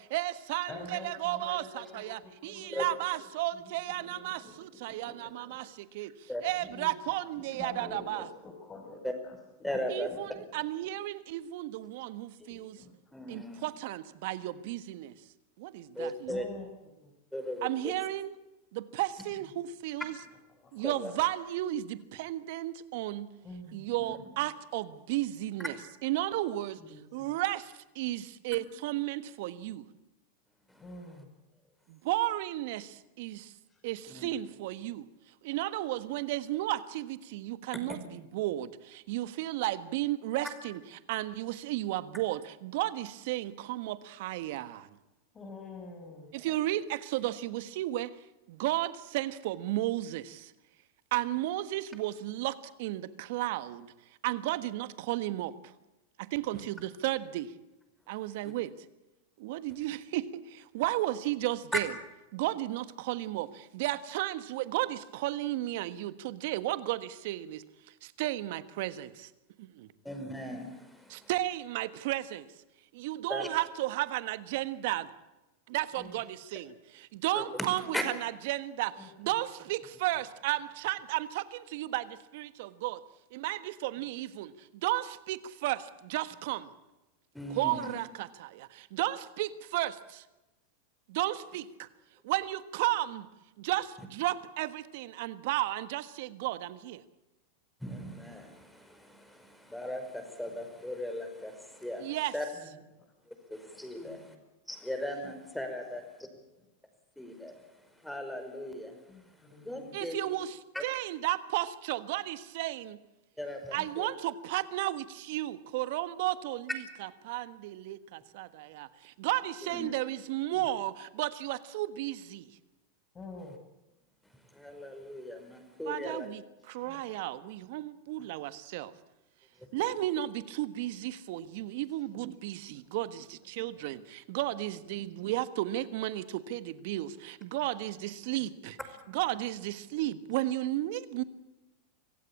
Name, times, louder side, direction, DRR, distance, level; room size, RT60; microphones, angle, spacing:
voice 1, 0.0-8.3 9.9-12.8 13.3-15.1 15.6-16.4 17.6-18.4 18.7-20.2 20.7-23.3 23.7-25.8 26.0-26.8 27.1-29.8 31.9-33.5 33.8-35.1 35.4-40.8 41.1-44.9 46.3-48.2 48.5-50.5 51.1-53.9 54.2-55.5 56.2-57.5 58.1-58.7 59.4-61.9 62.3-67.6 68.0-69.3 69.6-69.9 71.1-72.5 72.9-75.1 75.7-83.0 83.3-86.7 87.5-90.2 91.1-91.9 92.2-93.3 93.6-97.0 102.0-102.3 109.9-113.0 113.7-122.5 125.9-128.9 129.7-138.8 139.1-141.2, right 15 dB, 65° right, 14 dB, 1.4 m, -34 dB
voice 2, 0.7-5.6 6.5-7.2 7.6-9.9 10.2-10.5 12.4-13.2 16.3-17.1 19.2-19.5 20.6-21.2 23.4-23.9 26.8-27.3 30.8-31.3 33.7-33.8 45.3-46.3 76.0-76.2 78.9-79.4 84.0-84.1 102.5-103.1 105.1-105.3 106.2-106.3 109.1-110.0 113.8-113.9 119.7-119.9 120.5-120.7 123.1-123.6 126.6-127.0 128.2-128.6 132.1-132.2 132.6-132.7, left 2 dB, 25° left, 0 dB, 5.6 m, -48 dB
voice 3, 9.6-10.1 13.1-13.6 15.9-16.4 17.3-17.9 20.8-21.1 24.0-24.2 34.1-34.3 70.0-71.3 73.3-73.5 77.3-77.4 77.9-78.0 87.3-87.9 97.8-102.4 103.5-104.3 104.7-106.0 107.2-107.5 108.0-108.9 109.6-110.3 110.7-110.8 113.4-114.1 124.5-126.3 129.8-129.9, left 1 dB, 5° left, 6 dB, 5.1 m, -38 dB
25.5 x 15.5 x 8.7 m, 0.99 s
hypercardioid pair, 100°, 0 cm